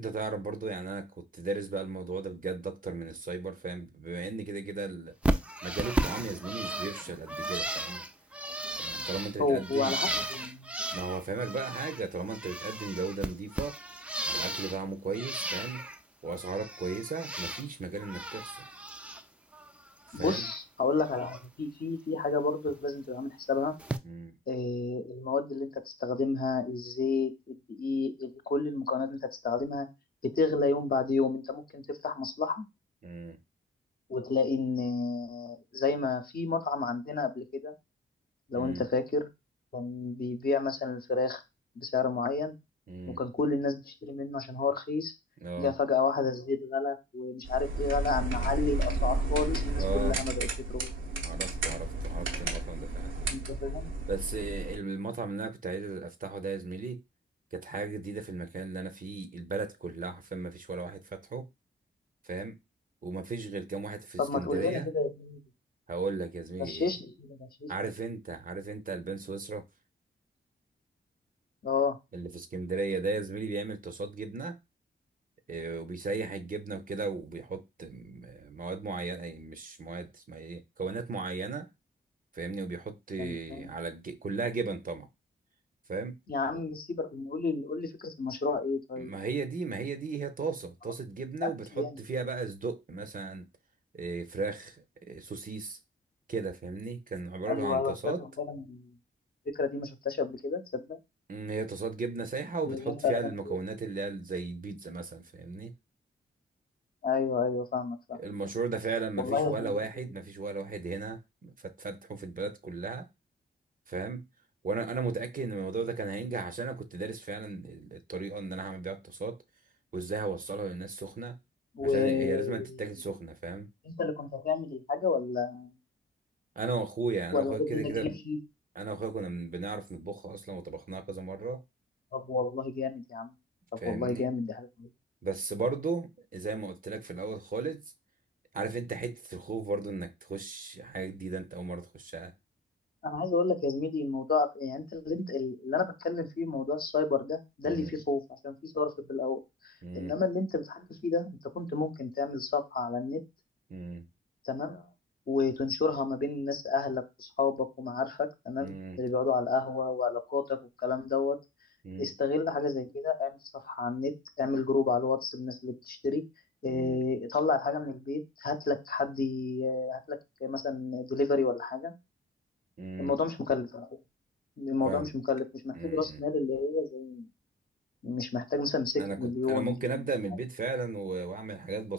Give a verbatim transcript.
انت تعرف برضو، يعني انا كنت دارس بقى الموضوع ده بجد اكتر من السايبر، فاهم؟ بما ان كده كده ال- مجال الطعام يا زميلي مش بيفشل قد كده، فاهم؟ طالما انت هو هو على بتقدم، حسب. ما هو فاهمك بقى حاجة، طالما انت بتقدم جودة نظيفة واكل طعمه كويس، فاهم؟ واسعارك كويسة، مفيش مجال انك تخسر، فاهم؟ بص هقول لك على حاجه، في في في حاجه برضه لازم تبقى عامل حسابها. مم. آه، المواد اللي انت هتستخدمها، الزيت، الدقيق، ال- كل المكونات اللي انت هتستخدمها بتغلى يوم بعد يوم. انت ممكن تفتح مصلحه مم. وتلاقي ان آه، زي ما في مطعم عندنا قبل كده، لو انت مم. فاكر، كان بيبيع مثلا الفراخ بسعر معين، مم. وكان كل الناس بتشتري منه عشان هو رخيص. جه اه. فجأة واحدة الزيت غلى ومش عارف ايه غلى، عم معلي الأسعار خالص، الناس اه، كلها ما بقتش تروح. عرفت عرفت عرفت المطعم ده فعلا. انت فاهم؟ بس المطعم اللي انا كنت عايز افتحه ده يا زميلي، كانت حاجة جديدة في المكان اللي انا فيه، البلد كلها حرفيا ما فيش ولا واحد فاتحه، فاهم؟ وما فيش غير كام واحد في طب ما تقول لنا كده اسكندرية. يا زميلي، هقول لك يا زميلي، غششني كده غششني. عارف انت عارف انت البان سويسرا اه. اللي في اسكندرية ده يا زميلي، بيعمل طاسات جبنة، اه، وبيسيح الجبنة وكده، وبيحط م- مواد معينة، أي مش مواد، اسمها ايه، مكونات معينة، فاهمني؟ وبيحط تمام. على الج... كلها جبن طبعا، فاهم؟ يا عم سيبك، قول لي قول لي فكرة المشروع ايه طيب. ما هي دي ما هي دي هي طاسة طاسة جبنة، أكل وبتحط يعني. فيها بقى صدق مثلا، اه، فراخ، اه، سوسيس كده، فاهمني؟ كان عبارة حلو عن أوي، تصدق طاسات. فعلا الفكرة دي ما شفتهاش قبل كده، تصدق. مم، هي طاسات جبنة سايحة، اللي هي وبتحط فيها بتاعت المكونات اللي هي زي البيتزا مثلا، فاهمني؟ ايوه ايوه، فاهمك فاهم. المشروع ده فعلا والله مفيش يا ولا زميلي. واحد مفيش ولا واحد هنا فت- فتحه في البلد كلها، فاهم؟ وانا انا متأكد ان الموضوع ده كان هينجح، عشان انا كنت دارس فعلا ال- الطريقة ان انا هعمل بيها الطاسات، وازاي هوصلها للناس سخنة، عشان هي هي لازم وانت تتاكل سخنة، فاهم؟ اللي كنت هتعمل الحاجة ولا انا واخويا انا ولا واخويا كنت كده هتجيب كده، شيء؟ انا واخويا كنا بن- بنعرف نطبخ اصلا، وطبخناها كذا مرة، طب والله جامد يا عم. طب والله فاهمني؟ جامد، دي حاجة كويسة. بس برضو زي ما قلت لك في الاول خالص، عارف انت حتة الخوف برضو انك تخش حاجة جديدة انت اول مرة تخشها. انا عايز اقول لك يا زميلي، الموضوع يعني انت اللي انت اللي انا بتكلم فيه، موضوع السايبر ده ده اللي فيه خوف عشان فيه صرف في الاول. مم. انما اللي انت بتحكي فيه ده، انت كنت ممكن تعمل صفحة على النت. مم. تمام. وتنشرها ما بين الناس، اهلك واصحابك ومعارفك، تمام، مم. اللي بيقعدوا على القهوة وعلاقاتك والكلام دوت. مم. استغل حاجة زي كده، اعمل صفحة على النت، اعمل جروب على الواتس بالناس اللي بتشتري. مم. إيه، طلع الحاجة من البيت، هات لك حد ي- هات لك مثلا دليفري ولا حاجة. مم. الموضوع مش مكلف على فكرة. الموضوع مش فاهم. مكلف، مش محتاج راس مم. مال اللي هي زي، مش محتاج مثلا مسكت انا كنت انا مليون ممكن ابدا اتنين. من البيت فعلا، و- واعمل حاجات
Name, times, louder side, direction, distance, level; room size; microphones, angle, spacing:
voice 1, 0.0-5.1 5.6-8.0 8.8-9.9 10.9-13.8 14.3-15.9 16.2-18.7 20.1-20.5 24.0-24.4 33.0-33.4 38.6-38.8 42.9-43.2 45.4-45.7 49.8-50.2 51.2-53.1 54.1-57.0 57.5-61.5 62.2-62.6 63.0-64.9 65.9-66.9 67.7-69.6 72.1-74.6 75.5-81.7 82.3-85.1 85.9-86.2 89.0-93.4 93.9-95.8 96.3-98.2 101.3-105.7 108.1-113.1 113.9-114.3 114.6-119.4 119.9-121.4 121.8-123.7 126.6-128.2 128.7-131.6 133.8-134.3 135.2-137.8 138.5-142.3 147.7-147.9 149.8-150.1 153.7-154.0 158.6-159.0 161.8-162.1 166.7-167.1 172.8-173.1 174.8-175.1 175.7-176.2 178.9-181.9, right 4 dB, 45° right, 0.6 m, -36 dB
Bird, 5.2-12.0 12.3-14.8 15.1-16.0 16.3-17.7 18.0-19.2 19.5-20.6 21.0-21.4 22.7-22.8 23.8-24.0, right 1 dB, 5° right, 0.3 m, -35 dB
voice 2, 9.4-10.7 20.1-23.7 24.5-29.2 29.4-29.9 30.2-32.6 34.1-37.7 38.5-39.3 39.7-41.4 41.8-42.5 43.2-45.1 45.6-50.9 53.3-53.9 64.2-65.4 66.6-67.7 71.6-72.0 83.2-83.7 86.3-89.1 91.4-92.0 97.5-98.9 99.5-101.0 102.6-103.6 107.0-108.2 109.2-109.8 121.8-122.7 123.9-125.7 127.3-128.4 132.1-133.3 133.8-134.9 143.0-149.4 149.6-153.2 154.4-154.9 155.3-161.4 162.0-164.1 164.4-166.2 166.6-171.9 173.0-174.0 174.6-177.3 178.0-180.0, left 4 dB, 50° left, 0.7 m, -31 dB
sound 1, 47.4-54.8, right 2 dB, 85° right, 0.8 m, -32 dB
4.3 x 2.6 x 2.3 m
cardioid pair, 50°, 20 cm